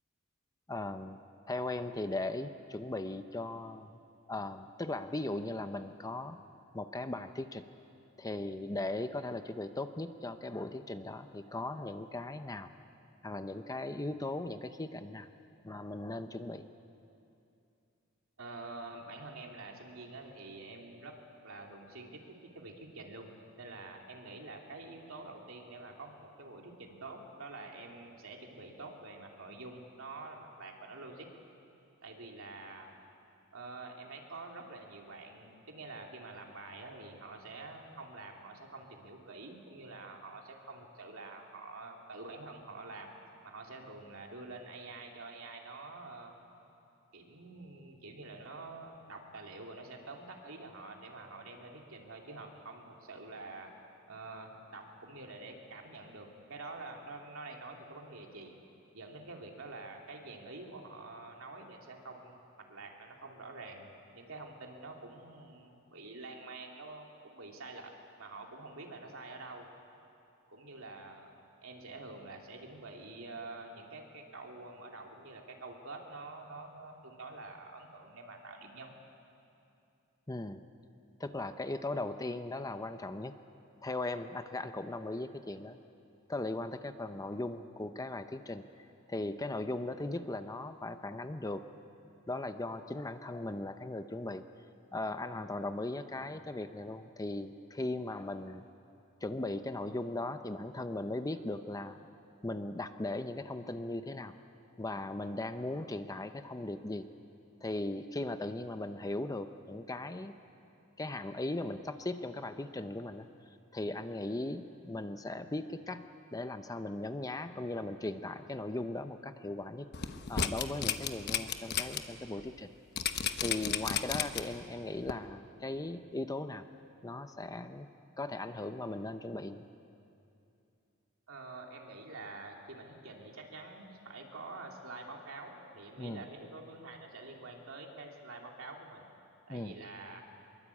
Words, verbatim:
Ờ, Theo em thì để chuẩn bị cho ờ, tức là ví dụ như là mình có một cái bài thuyết trình, thì để có thể là chuẩn bị tốt nhất cho cái buổi thuyết trình đó thì có những cái nào, hoặc là những cái yếu tố, những cái khía cạnh nào mà mình nên chuẩn bị? Ờ, Bản thân em là sinh viên á, thì em rất là thường xuyên tiếp xúc với cái việc thuyết trình luôn, nên là em nghĩ là cái yếu tố đầu tiên để mà có một cái buổi thuyết trình tốt đó là em sẽ chuẩn bị tốt về mặt nội dung, nó mạch lạc và nó logic. Tại vì là ờ, em thấy có rất là nhiều bạn, tức nghĩa là khi mà làm bài á, thì họ sẽ không làm, họ sẽ không tìm hiểu kỹ, cũng như là họ sẽ không thực sự là họ tự bản thân họ làm, mà họ sẽ thường là đưa lên a i cho a i nó ờ, kiểu kiểu như là nó đọc tài liệu rồi nó sẽ tóm tắt ý cho họ để mà họ đem lên thuyết trình thôi, chứ họ không thực sự là ờ, đọc cũng như là để cảm nhận được cái đó là nó nó đang nói về cái vấn đề gì, dẫn đến cái việc đó là cái dàn ý của họ nói để sẽ không mạch lạc, là nó không rõ ràng, những cái thông tin nó cũng bị lan man, nó cũng bị sai lệch mà họ cũng không biết là nó sai ở đâu. Cũng như là em sẽ thường là sẽ chuẩn bị ờ, những cái cái câu mở đầu cũng như là cái câu kết, nó nó nó tương đối là ấn tượng để mà tạo điểm nhấn. Ừ. Tức là cái yếu tố đầu tiên đó là quan trọng nhất. Theo em, anh anh cũng đồng ý với cái chuyện đó. Tức là liên quan tới cái phần nội dung của cái bài thuyết trình, thì cái nội dung đó thứ nhất là nó phải phản ánh được, đó là do chính bản thân mình là cái người chuẩn bị. Ờ, anh hoàn toàn đồng ý với cái cái việc này luôn. Thì khi mà mình chuẩn bị cái nội dung đó thì bản thân mình mới biết được là mình đặt để những cái thông tin như thế nào, và mình đang muốn truyền tải cái thông điệp gì. Thì khi mà tự nhiên mà mình hiểu được những cái cái hàm ý mà mình sắp xếp trong cái bài thuyết trình của mình á, thì anh nghĩ mình sẽ biết cái cách để làm sao mình nhấn nhá, cũng như là mình truyền tải cái nội dung đó một cách hiệu quả nhất ờ, đối với những cái người nghe trong cái trong cái buổi thuyết trình. Thì ngoài cái đó ra thì em em nghĩ là cái yếu tố nào nó sẽ có thể ảnh hưởng mà mình nên chuẩn bị nữa? Ờ, em nghĩ là khi mà thuyết trình thì chắc chắn phải có slide báo cáo, thì em nghĩ là Ừ. cái yếu tố thứ hai nó sẽ liên quan tới cái slide báo cáo của mình. Tại vì ừ là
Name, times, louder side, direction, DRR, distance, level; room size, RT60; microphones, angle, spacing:
voice 1, 0.7-1.2 1.5-3.9 4.3-6.4 6.7-7.7 8.2-12.7 13.2-15.3 15.6-16.7 80.3-80.6 81.2-83.3 83.8-85.8 86.3-88.6 89.1-91.6 92.3-94.4 94.9-98.7 99.2-102.0 102.4-104.4 104.8-107.1 107.6-110.3 111.0-113.3 113.7-116.0 116.3-122.7 123.4-126.7 127.0-127.9 128.2-129.6 136.0-136.2 139.5-139.7, left 2 dB, 15° left, 9 dB, 0.7 m, -38 dB
voice 2, 18.4-21.1 21.4-23.3 23.6-31.3 32.0-32.9 33.5-43.1 43.4-46.3 47.1-53.7 54.1-58.5 58.9-62.4 62.7-67.9 68.2-69.7 70.5-71.3 71.6-79.0 131.3-139.1 139.5-140.2, right 3 dB, 70° right, 1 dB, 3.0 m, -47 dB
sound 1, 119.9-122.0 122.4-122.5 123.0-124.6 125.1-125.2, left 8 dB, 50° left, 1.1 m, -32 dB
23.0 x 22.5 x 8.5 m, 2.6 s
head